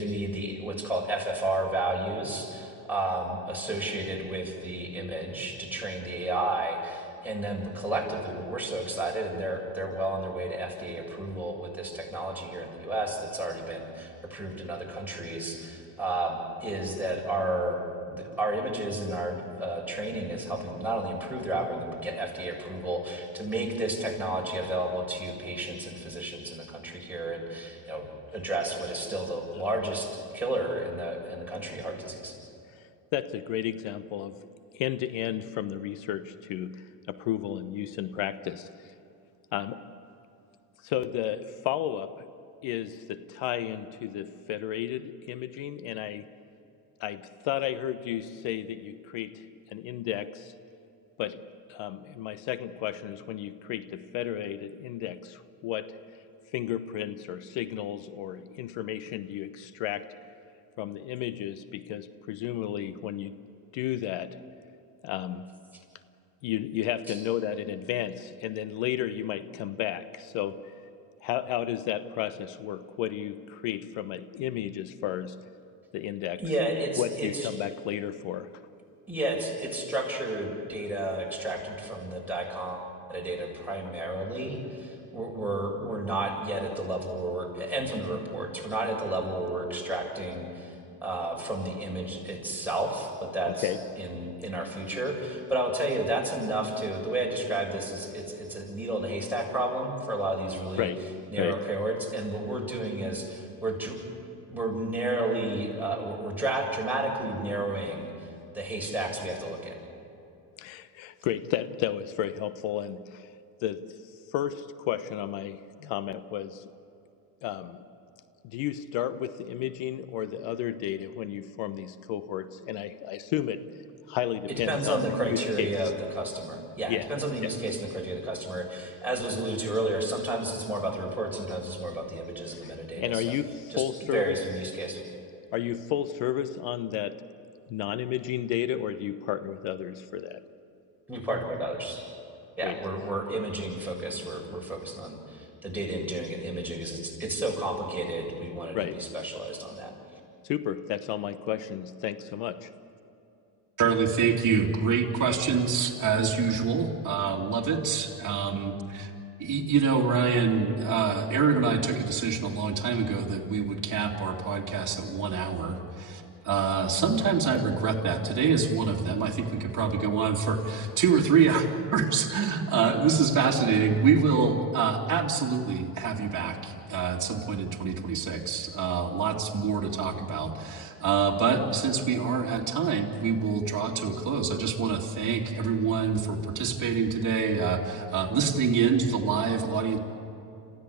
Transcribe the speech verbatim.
the what's called F F R values um, associated with the image to train the A I. And then collectively, we're so excited, and they're they're well on their way to F D A approval with this technology here in the U S that's already been approved in other countries. Uh, is that our our images and our uh, training is helping not only improve their algorithm but get F D A approval to make this technology available to patients and physicians in the country here, and you know address what is still the largest killer in the in the country, heart disease. That's a great example of end to end from the research to approval and use in practice. Um, so the follow-up is the tie-in to the federated imaging, and I, I thought I heard you say that you create an index, but um, my second question is, when you create the federated index, what fingerprints or signals or information do you extract from the images? Because presumably when you do that, um, You, you have to know that in advance, and then later you might come back. So how, how does that process work? What do you create from an image as far as the index? Yeah, it's, what do you come back later for? Yeah, it's, it's structured data extracted from the DICOM metadata primarily. We're, we're, we're not yet at the level where we're, and from the reports, we're not at the level where we're extracting Uh, from the image itself, but that's okay. in, in our future. But I'll tell you, that's enough to, the way I describe this is it's, it's a needle in a haystack problem for a lot of these really right. narrow right. cohorts. And what we're doing is we're, we're narrowly, uh, we're dra dramatically narrowing the haystacks we have to look at. Great, that, that was very helpful. And the first question on my comment was, um, do you start with the imaging or the other data when you form these cohorts? And I, I assume it highly depends, it depends on, on the criteria of the customer. Yeah, yeah, it depends on the yeah. use case and the criteria of the customer. As was alluded to earlier, sometimes it's more about the report, sometimes it's more about the images and the metadata. And are so you full just service? Varies from use cases. Are you full service on that non-imaging data, or do you partner with others for that? We partner with others. Yeah, right. we're, we're imaging focused. We're, we're focused on the data and doing it, imaging, is it's, it's so complicated, we wanted right. to be specialized on that. Super, that's all my questions. Thanks so much. Charlie, thank you. Great questions as usual. Uh, love it. Um, you know, Ryan, uh, Aaron and I took a decision a long time ago that we would cap our podcast at one hour. Uh, sometimes I regret that. Today is one of them. I think we could probably go on for two or three hours. Uh, this is fascinating. We will uh, absolutely have you back uh, at some point in twenty twenty-six. Uh, lots more to talk about. Uh, but since we are at time, we will draw to a close. I just want to thank everyone for participating today, uh, uh, listening in to the live audience.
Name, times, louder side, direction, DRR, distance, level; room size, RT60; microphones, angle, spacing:
voice 1, 0.0-28.1 28.3-32.4 65.7-65.8 67.1-67.2 76.4-77.5 79.1-82.8 83.1-90.8 91.0-100.9 101.3-104.0 104.5-109.8 124.5-133.4 133.7-135.0 141.1-142.0 142.6-150.2, right 1 dB, 5° right, -2 dB, 7.4 m, -32 dB
voice 2, 33.1-34.4 34.7-38.7 39.5-39.8 40.8-42.3 42.6-46.3 47.0-49.4 49.7-50.5 51.2-51.4 51.7-55.9 56.5-60.0 60.8-63.4 63.7-64.4 65.0-65.5 66.4-70.7 71.2-75.3 75.9-76.4 77.0-78.5 93.5-93.8 100.8-101.0 101.4-101.6 110.6-113.3 113.6-113.8 114.3-116.6 117.4-117.8 118.4-123.6 124.1-125.9 126.9-127.1 127.4-127.5 132.5-134.4 135.5-137.2 137.7-140.4 142.6-142.8 148.7-149.0 150.4-152.7, left 11 dB, 65° left, 13 dB, 1.1 m, -32 dB
voice 3, 153.8-159.1 159.4-190.0, right 6 dB, 40° right, -1 dB, 2.6 m, -26 dB
27.0 x 15.5 x 8.4 m, 2.7 s
hypercardioid pair, 75°, 48 cm